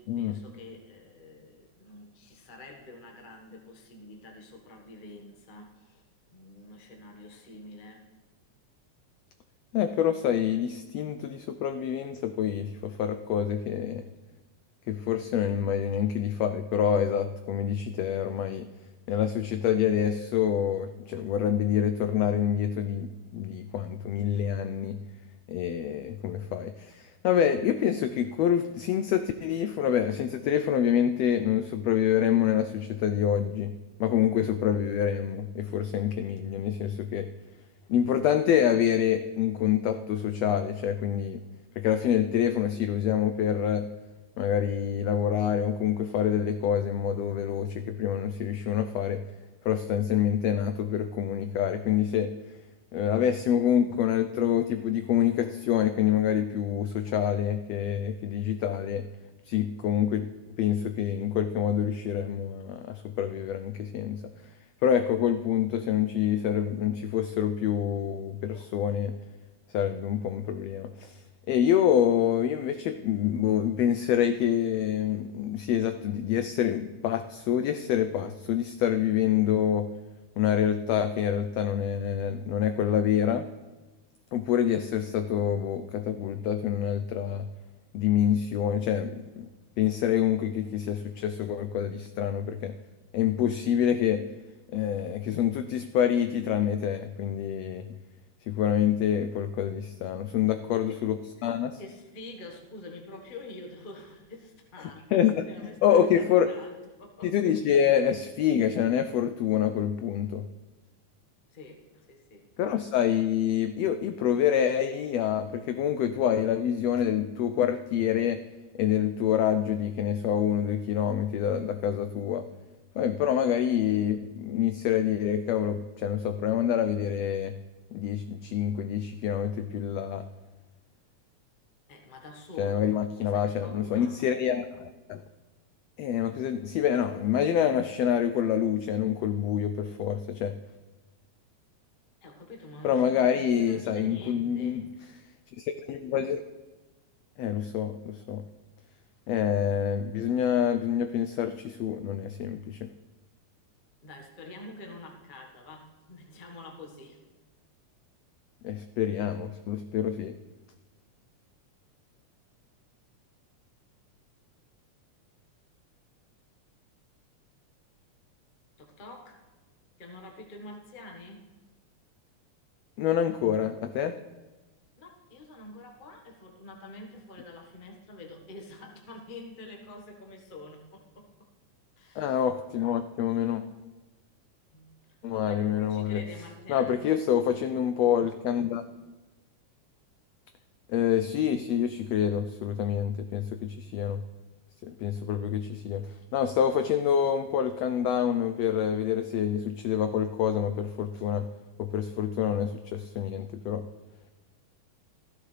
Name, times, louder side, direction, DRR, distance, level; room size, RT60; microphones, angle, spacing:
voice 1, 0.0-6.0 6.3-8.0 100.7-101.1 101.4-101.5 101.8-105.2 105.5-107.3 111.5-111.8 112.1-112.4 131.9-134.2 142.2-144.8 154.0-157.2 168.8-169.4 170.0-171.4 175.0-181.3 182.0-182.3 184.7-187.1, left 2 dB, 70° left, 1 dB, 0.4 m, -46 dB
voice 2, 9.7-14.0 14.9-18.7 19.1-25.0 25.5-33.7 34.0-37.3 37.9-41.4 41.8-43.9 44.4-49.2 49.6-52.3 52.9-59.1 59.5-60.3 60.6-64.2 64.8-69.1 69.7-71.2 71.5-79.9 80.4-83.5 84.3-87.5 87.9-89.5 89.8-92.7 93.1-94.2 94.7-97.9 98.5-101.8 105.1-105.5 105.8-106.5 107.2-110.5 112.6-118.4 118.8-122.5 122.9-127.5 127.9-130.3 132.6-135.2 136.0-140.5 142.8-144.8 145.6-146.4 147.4-148.4 149.3-152.9 158.6-160.3 173.0-174.1 182.2-183.6 185.2-186.2 186.7-188.8 190.9-194.2 194.8-201.5 201.8-203.8, left 9 dB, 90° left, 9 dB, 1.4 m, -27 dB
15.0 x 15.0 x 3.3 m, 1.2 s
omnidirectional pair, 3.5 m